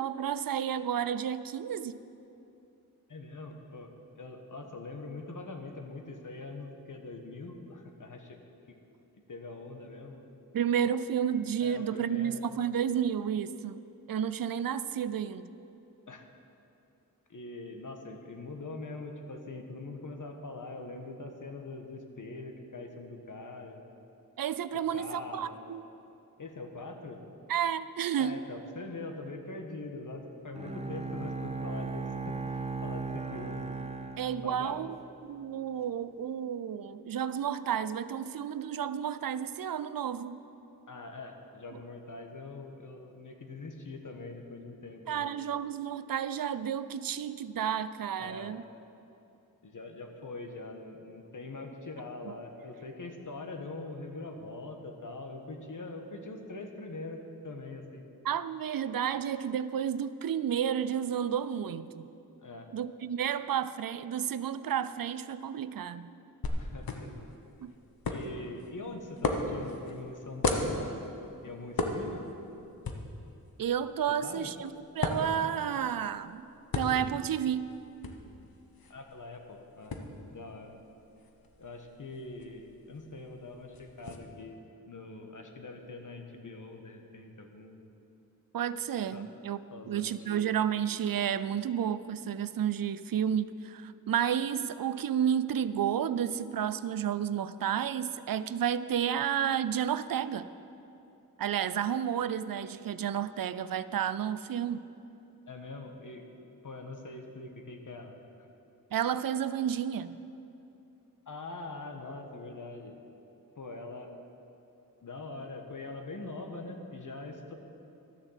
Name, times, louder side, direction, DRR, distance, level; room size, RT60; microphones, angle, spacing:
voice 1, 0.0-2.0 10.5-13.7 14.1-15.4 24.4-25.8 27.5-28.4 34.2-34.9 35.2-40.4 45.1-48.6 52.3-52.4 58.2-62.1 62.7-66.1 67.6-67.7 73.6-76.5 76.8-77.8 88.5-89.6 89.9-100.5 101.4-104.8 108.9-110.2, right 9 dB, 70° right, 15 dB, 0.5 m, -31 dB
voice 2, 3.1-3.9 4.2-8.4 9.3-10.2 11.6-12.4 16.1-16.3 17.3-23.8 24.7-25.6 26.4-27.2 28.2-33.6 34.4-34.8 40.9-45.3 48.2-48.5 49.6-58.0 62.4-62.7 66.6-67.1 68.0-71.1 71.4-72.2 74.2-74.5 78.9-80.0 80.3-80.8 81.6-84.6 84.8-87.8 89.1-89.3 89.7-90.5 105.5-106.3 106.6-108.4 111.3-112.9 113.6-114.1 115.0-117.5, left 2 dB, 60° left, 4 dB, 1.3 m, -43 dB
Bowed string instrument, 30.5-35.0, right 4 dB, 20° right, 0.7 m, -37 dB
sound 1, 66.4-84.1, left 3 dB, 75° left, 1.1 m, -38 dB
13.0 x 7.1 x 7.3 m, 2.8 s
wide cardioid pair, 65°, 36 cm